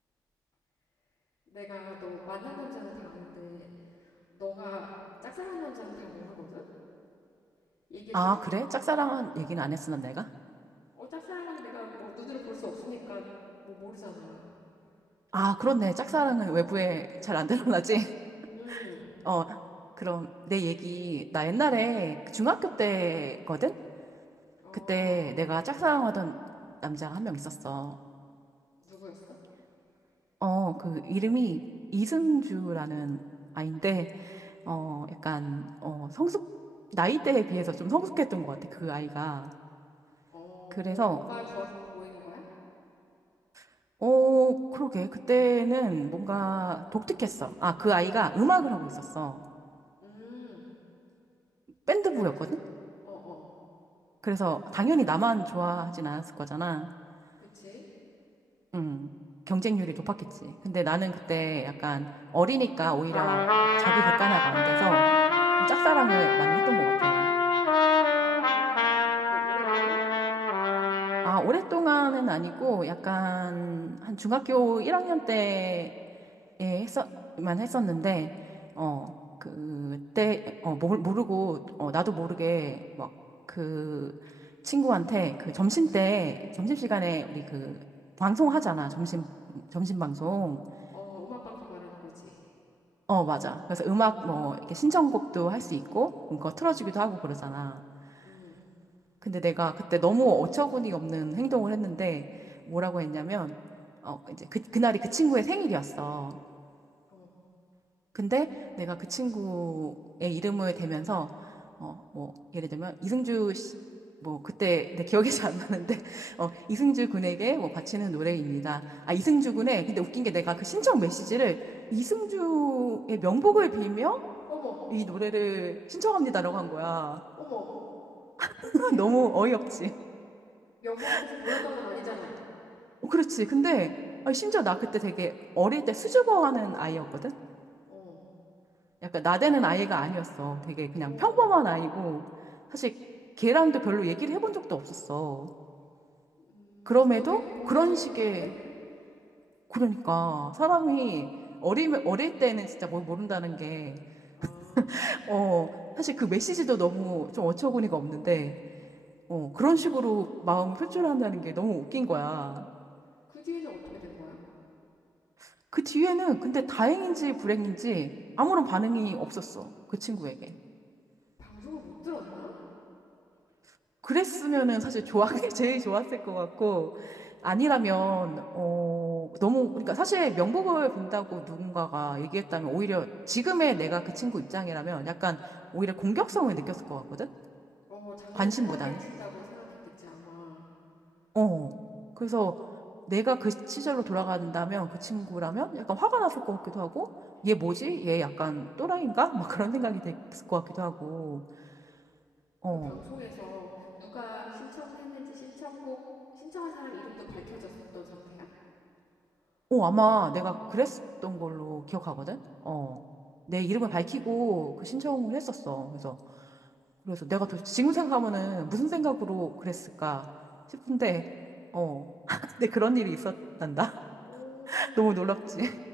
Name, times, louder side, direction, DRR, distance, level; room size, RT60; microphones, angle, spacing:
voice 1, 1.5-3.7 4.0-4.9 5.2-6.6 7.9-8.4 10.9-13.3 13.6-14.5 18.5-19.1 24.6-25.2 28.8-29.2 34.7-34.9 40.3-42.4 50.0-50.7 52.1-52.3 53.0-53.5 57.4-57.8 65.5-65.8 68.1-70.0 90.9-92.3 94.0-94.2 98.2-98.6 107.1-107.3 124.5-124.8 127.4-127.7 128.6-129.0 130.8-132.3 137.9-138.3 140.9-141.5 146.5-148.5 154.4-154.9 163.3-164.4 171.4-172.5 187.9-190.7 202.7-206.0 206.3-208.5 213.8-214.4 224.2-225.0, left 3 dB, 85° left, -6 dB, 3.9 m, -42 dB
voice 2, 8.1-10.3 15.3-18.1 18.7-18.9 19.2-19.6 20.0-23.8 24.7-26.4 26.8-27.9 30.4-31.6 31.9-33.2 33.6-36.4 36.9-39.5 40.7-41.3 44.0-49.4 51.9-52.6 54.2-56.9 58.7-59.1 59.5-63.5 63.8-65.0 65.6-67.3 71.2-75.9 76.6-77.1 77.4-78.3 78.8-79.1 79.4-83.1 83.5-84.1 84.6-87.8 88.2-89.3 89.5-90.6 93.1-97.8 99.2-102.3 102.7-103.6 104.0-106.4 108.1-111.3 111.8-113.7 114.2-121.6 121.9-124.2 124.9-127.2 128.4-129.9 131.0-131.6 133.0-133.9 134.3-137.4 139.1-142.2 142.7-142.9 143.4-145.5 146.9-147.4 147.7-148.5 149.7-151.3 151.6-154.0 154.8-158.6 159.3-162.6 165.4-169.7 170.0-170.5 174.0-185.4 185.7-187.3 188.3-189.0 191.3-191.7 192.2-192.6 193.1-197.1 197.4-201.4 202.6-203.0 209.7-212.4 212.6-213.0 213.5-216.2 217.1-220.3 220.7-221.3 221.7-223.3 223.6-224.0 224.7-225.8, right 3 dB, 40° right, 10 dB, 1.2 m, -28 dB
Trumpet, 63.1-71.3, left 4 dB, 60° left, 1.3 m, -25 dB
28.5 x 26.5 x 5.0 m, 2.5 s
supercardioid pair, 50°, 8 cm